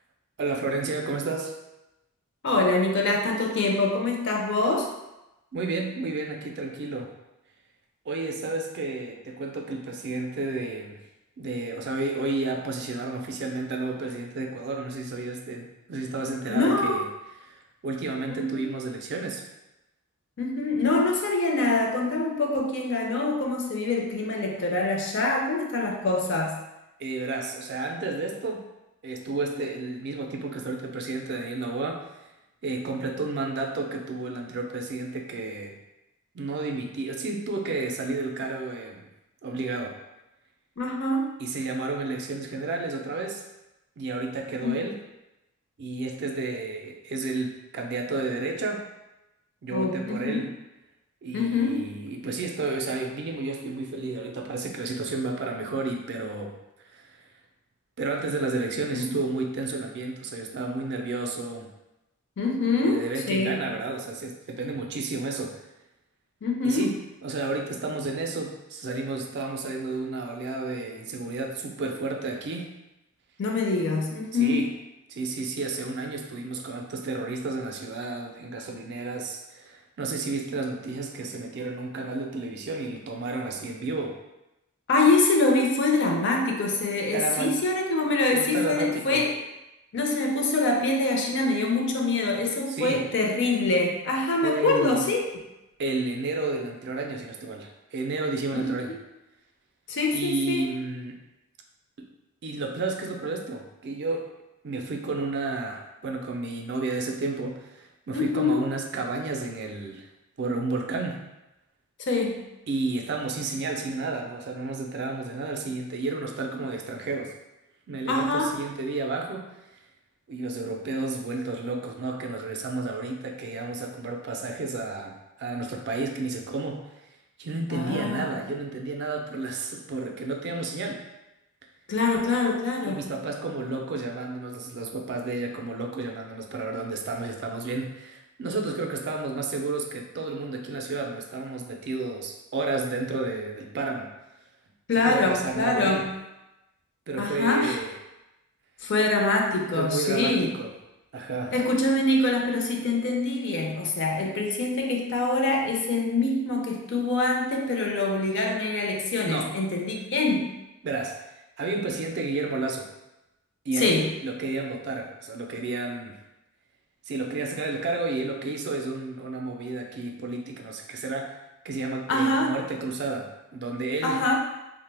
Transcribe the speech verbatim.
Hola Florencia, ¿cómo estás? Hola Nicolás, tanto tiempo, ¿cómo estás vos? Muy bien, muy bien, aquí tranquilo. Oye, ¿sabes que te cuento que el presidente de, de o sea, hoy, hoy ya posicionaron oficialmente al nuevo presidente de Ecuador? No sé si sabías, no sé si estabas enterada No, que últimamente tuvimos elecciones. ujú, no, no sabía nada. Contame un poco quién ganó, cómo se vive el clima electoral allá, cómo están las cosas. Eh, verás, o sea, antes de esto estuvo este, el mismo tipo que está ahorita el presidente Daniel Noboa, eh, completó un mandato que tuvo el anterior presidente que no dimitía, sí tuvo que salir del cargo eh, obligado. Ajá. Y se llamaron elecciones generales otra vez y ahorita quedó él y este es de es el candidato de derecha. Yo voté Oh, por ujú, él ujú. y, y pues sí estoy, o sea, mínimo yo estoy muy feliz. Ahorita parece que la situación va para mejor y pero pero antes de las elecciones estuvo muy tenso el ambiente, o sea, yo estaba muy nervioso eh, de Ujú, ver quién gana, sí. ¿verdad? O sea, sí, depende muchísimo eso. Y Ujú. sí, o sea, ahorita estamos en eso, salimos, estábamos saliendo de una oleada de inseguridad súper fuerte aquí. No me digas. Ujú. Sí, sí, sí, sí, hace un año estuvimos con actos terroristas en la ciudad, en gasolineras. No sé si viste las noticias que se metieron en un canal de televisión y lo tomaron así en vivo. Ay, ese lo vi, fue dramático. Ese, eh, sí, sí, ahora Drama- que vos me lo decís, Súper fue, dramático. fue, no se me puso la piel de gallina, me dio mucho miedo. Eso fue Sí, terrible. Ajá, me fue acuerdo, sí. en el enero del anterior año, si no estoy mal. Enero, diciembre del anterior año. Ujú. Sí, sí, Y, sí. mm, y lo peor es que es lo peor de esto, que yo me fui con una, bueno, con mi novia de ese tiempo, me fui como a Ujú. unas cabañas en el, por un volcán. Sí. Y estábamos sin señal, sin nada, ¿no? O sea, no nos enterábamos de nada al siguiente, y era un hostal como de extranjeros. Me levanto el Ajá. siguiente día abajo y los europeos vueltos locos, ¿no? Que nos regresamos ahorita, que íbamos a comprar pasajes a, a nuestro país, que ni sé cómo. Yo no entendía nada, yo no Ah, entendía nada por las, porque no teníamos señal. claro, claro, Y mis claro. papás como locos llamándonos, los, los papás de ella como locos llamándonos para ver dónde estamos y estamos bien. Nosotros creo que estábamos más seguros que todo el mundo aquí en la ciudad, ¿no? Estábamos metidos horas dentro de- del páramo. Así que no Claro, pasaba nada claro. ahí. Pero Ajá. fue, Fue fue dramático, muy sí. dramático. Ajá. Escúchame, Nicolás, pero si te entendí bien, o sea, el presidente que está ahora es el mismo que estuvo antes, pero lo obligaron a ir a elecciones. No, ¿Entendí bien? verás, había un presidente Guillermo Lazo y a él lo Sí. querían votar, o sea, lo querían, sí, lo querían sacar del cargo y él lo que hizo es un- una movida aquí política, no sé qué será, que se llama eh, Ajá, Muerte Cruzada, donde él ajá.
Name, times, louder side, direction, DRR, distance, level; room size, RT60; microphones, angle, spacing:
voice 1, 0.4-1.6 5.5-7.1 8.1-11.0 11.4-17.1 17.4-19.4 27.0-28.6 29.0-32.1 32.6-35.7 36.3-39.1 39.4-40.0 41.4-43.4 44.0-45.0 45.8-48.8 49.6-50.5 51.2-56.6 56.8-57.2 58.0-61.7 62.8-65.6 66.6-67.0 67.2-72.7 74.4-74.7 75.1-84.2 87.1-87.6 88.3-89.3 92.7-93.0 94.4-95.1 95.8-98.9 100.1-101.2 102.0-102.1 102.4-104.3 104.6-110.1 110.4-111.2 112.7-117.3 117.9-119.4 120.3-127.1 127.4-131.0 132.8-144.1 145.0-146.0 147.1-147.9 149.8-150.7 151.1-151.5 159.2-159.5 160.8-161.2 161.6-162.9 163.7-166.2 167.1-171.4 171.6-174.2, right 3 dB, 50° right, 2 dB, 0.3 m, -31 dB
voice 2, 2.4-4.9 16.5-17.0 18.3-18.6 20.4-26.6 40.8-41.4 44.6-44.8 49.7-50.4 51.3-51.9 58.9-59.1 62.4-63.6 66.4-66.9 73.4-74.7 84.9-89.3 89.9-95.2 98.6-99.0 99.9-100.6 108.1-108.6 112.0-112.4 118.1-118.5 127.7-128.3 131.9-133.0 144.9-146.0 147.2-147.8 148.8-150.5 151.5-160.5 163.8-164.1 172.1-172.6 174.0-174.4, left 2 dB, 55° left, 1 dB, 0.5 m, -25 dB
2.8 x 2.1 x 3.2 m, 0.95 s
head